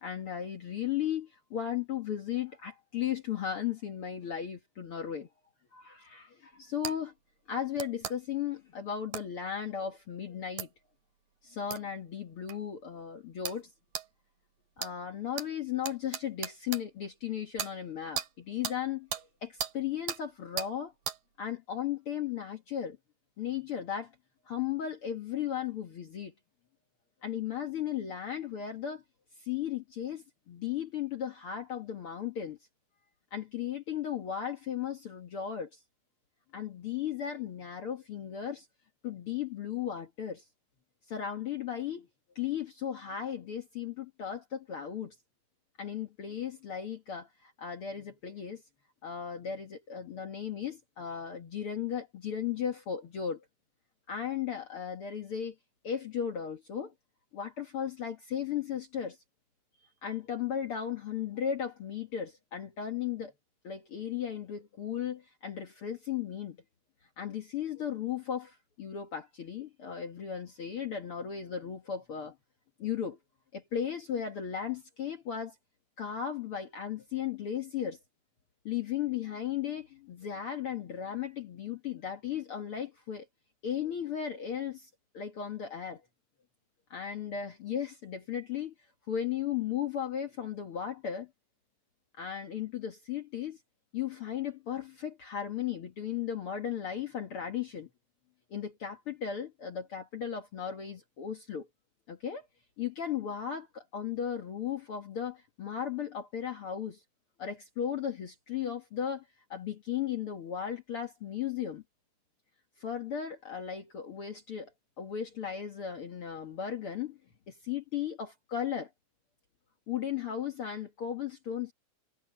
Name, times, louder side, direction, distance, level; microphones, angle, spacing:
voice 1, 0.0-5.3 5.7-7.1 7.5-10.7 11.4-13.7 14.8-19.1 19.4-20.9 21.4-23.0 23.4-24.1 24.5-26.3 27.2-29.0 29.4-32.6 33.3-35.8 36.5-38.7 39.0-40.4 41.1-42.1 42.4-45.1 45.8-48.6 49.0-53.4 54.1-55.6 55.8-56.9 57.3-59.2 59.8-63.3 63.6-66.6 67.2-72.4 72.8-73.2 73.5-75.6 76.0-78.0 78.7-83.3 83.6-84.9 85.1-86.0 86.9-88.7 89.1-91.3 92.2-93.6 93.9-97.9 98.5-101.7 102.1-102.5 102.8-107.0 107.4-111.8 112.8-114.7 115.0-117.2 117.5-118.9 119.9-121.7, left 9 dB, 50° left, 2.0 m, -36 dB
sound 1, 6.8-7.0 7.8-8.2 9.1-9.3 10.6-10.7 11.7-11.8 12.5-12.6 13.4-13.6 13.9-14.1 14.8-14.9 15.4-15.5 15.8-16.8 17.6-17.7 18.2-18.3 18.6-18.8 19.1-19.2 19.6-19.7 20.1-20.2 20.6-20.7 21.1-21.2, right 9 dB, 75° right, 3.6 m, -36 dB
omnidirectional pair, 3.9 m